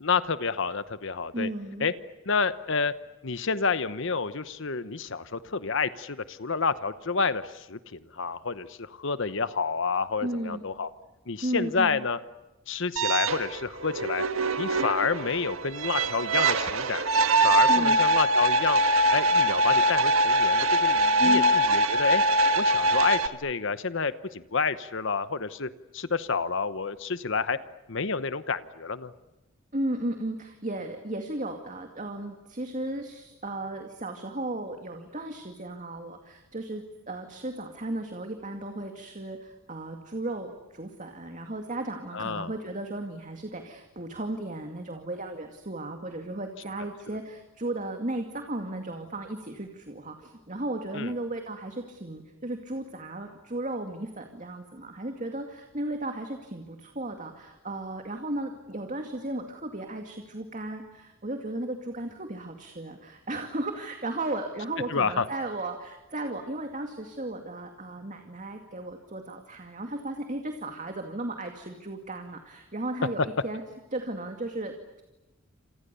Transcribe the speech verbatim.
那特别好，那特别好。对，嗯。哎，那呃，你现在有没有就是你小时候特别爱吃的，除了辣条之外的食品哈，或者是喝的也好啊，或者怎么样都嗯，好，你现嗯嗯。在呢，吃起来或者是喝起来，你反而没有跟辣条一样的情感，反而不能像辣条一样，哎，一秒把你带回童年的，就是你你也自己也觉得，哎，我小时候爱吃这个，现在不仅不爱吃了，或者是吃的少了，我吃起来还没有那种感觉了呢？嗯嗯嗯，也也是有的。嗯，其实是呃，小时候有一段时间哈，我就是呃吃早餐的时候，一般都会吃呃猪肉煮粉，然后家长呢可能会啊，觉得说你还是得补充点那种微量元素啊，或者是会是的，加一些是的，猪的内脏那种放一起去煮哈。然后我觉得那嗯，个味道还是挺，就是猪杂、猪肉米粉这样子嘛，还是觉得那味道还是挺不错的。呃，然后呢，有段时间我特别爱吃猪肝，我就觉得那个猪肝特别好吃。然后，然后我，然后我可能是吧？在我，在我，因为当时是我的呃奶奶给我做早餐，然后她发现，哎，这小孩怎么那么爱吃猪肝啊？然后她有一天就可能就是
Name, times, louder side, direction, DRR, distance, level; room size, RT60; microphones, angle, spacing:
voice 1, 0.0-1.5 1.8-1.9 2.3-2.9 3.2-10.9 11.3-12.2 12.7-14.2 14.6-17.0 17.4-18.8 19.1-22.2 22.5-27.6 27.9-29.1 42.1-42.5 50.9-51.1 64.9-65.2, left 5 dB, 60° left, 13 dB, 1.0 m, -29 dB
voice 2, 1.3-1.9 10.2-10.6 11.4-12.0 17.7-18.0 21.2-21.5 29.7-73.6 73.9-75.0, right 1 dB, 35° right, 5 dB, 2.3 m, -35 dB
sound 1, 13.0-23.3, right 1 dB, 80° right, 1.6 m, -23 dB
29.5 x 27.0 x 6.9 m, 1.0 s
head